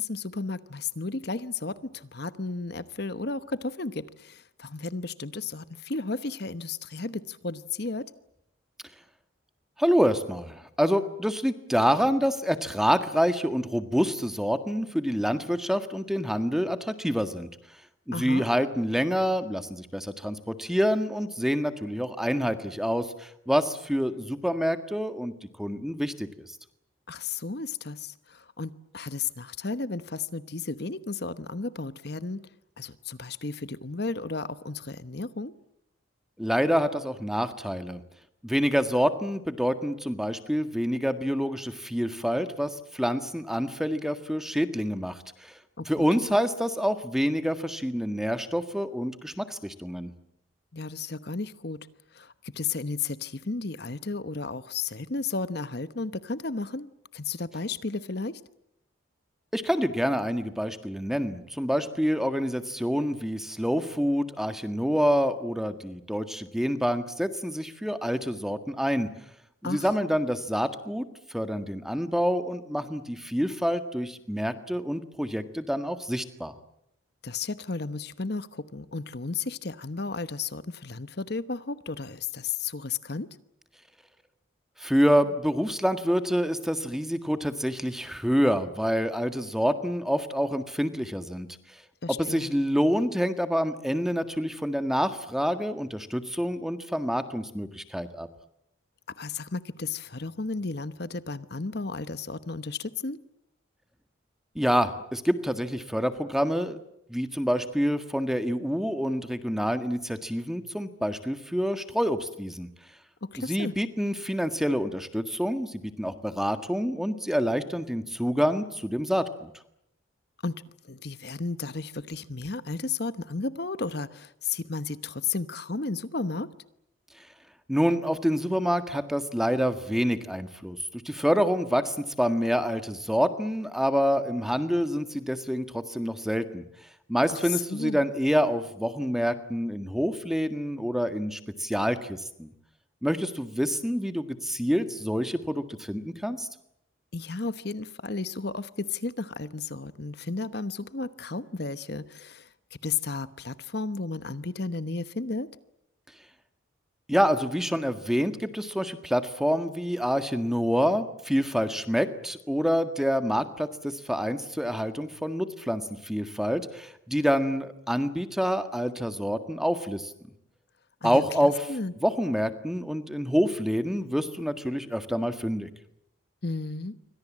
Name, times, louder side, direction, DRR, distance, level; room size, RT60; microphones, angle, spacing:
voice 1, 0.0-8.1 18.1-18.5 27.1-32.4 32.8-35.5 45.8-46.1 50.7-51.8 52.1-58.4 69.6-69.9 77.2-83.3 92.0-92.5 99.1-103.2 113.2-113.7 120.4-126.5 137.3-138.0 147.1-152.5 152.8-155.5 171.0-171.9 176.4-176.9, left 4 dB, 55° left, 13 dB, 1.0 m, -33 dB
voice 2, 9.8-17.5 18.1-25.3 25.6-26.5 36.4-38.0 38.4-45.5 45.9-50.1 59.5-69.1 69.6-76.5 84.8-91.5 92.2-98.3 104.6-106.8 107.1-112.7 113.5-119.5 127.7-136.7 137.1-142.5 143.0-146.5 157.1-170.1 171.0-171.5 172.0-175.7, equal, ahead, 9 dB, 1.7 m, -27 dB
28.0 x 25.0 x 7.5 m, 0.79 s
head